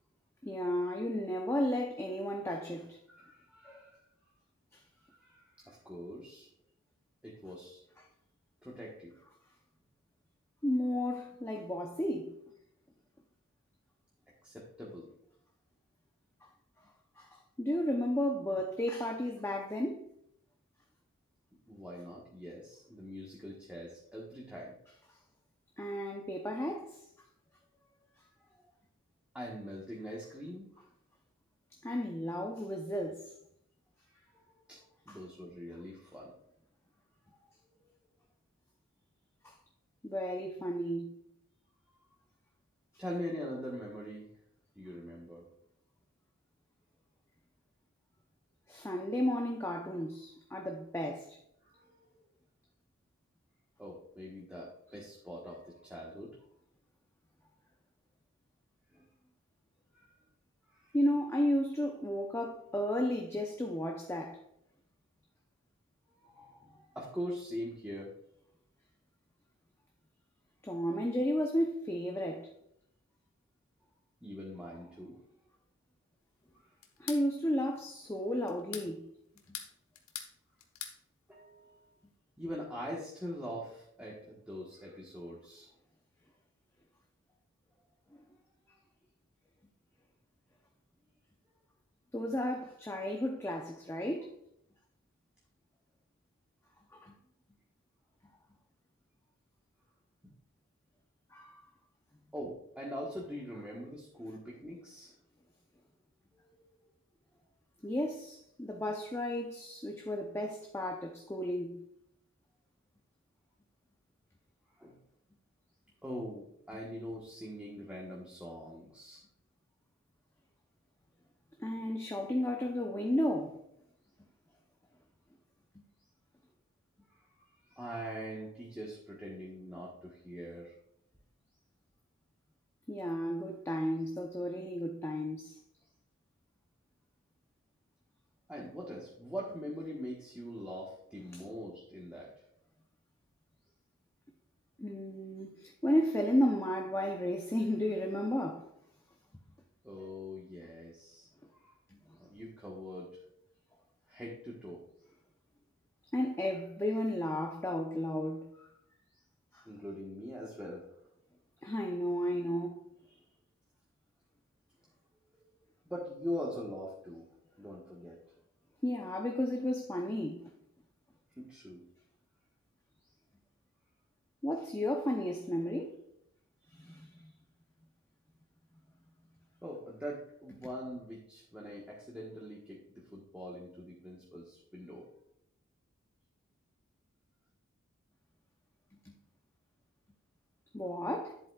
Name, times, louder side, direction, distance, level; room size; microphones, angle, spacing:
voice 1, 0.4-3.0 3.7-3.8 4.7-4.8 10.6-12.3 17.2-20.0 25.8-27.0 31.8-33.3 35.1-35.2 39.4-39.6 40.0-41.2 48.7-51.4 60.9-64.4 70.6-72.5 77.0-79.1 92.1-94.3 96.9-97.1 101.3-101.6 107.8-111.8 121.6-123.6 132.9-135.6 141.3-141.4 144.8-148.6 156.1-158.7 159.5-159.6 161.6-162.8 168.8-170.4 174.4-175.9 176.8-177.3 190.7-191.4, left 1 dB, 10° left, 0.7 m, -33 dB
voice 2, 3.1-4.1 5.1-6.5 7.2-7.8 8.6-9.1 14.4-15.1 21.6-24.7 28.2-28.6 29.3-30.8 34.0-36.3 43.0-44.3 44.7-45.5 51.6-52.0 53.8-56.3 58.9-59.0 59.9-60.1 60.7-61.0 66.1-68.1 74.2-75.2 76.6-76.8 81.3-81.9 82.4-85.7 100.2-100.3 102.3-105.1 106.3-106.6 114.8-115.0 116.0-119.2 127.4-130.7 138.5-142.4 149.8-151.8 152.2-153.2 154.1-154.8 159.6-160.9 163.1-163.2 165.3-165.4 165.8-168.2 171.4-171.8 176.7-177.2 179.6-185.1, equal, 5° right, 1.3 m, -43 dB
sound 1, 76.8-77.3 78.5-78.9 79.4-80.3 80.6-81.0, left 9 dB, 85° left, 1.3 m, -43 dB
10.5 x 7.9 x 2.4 m
head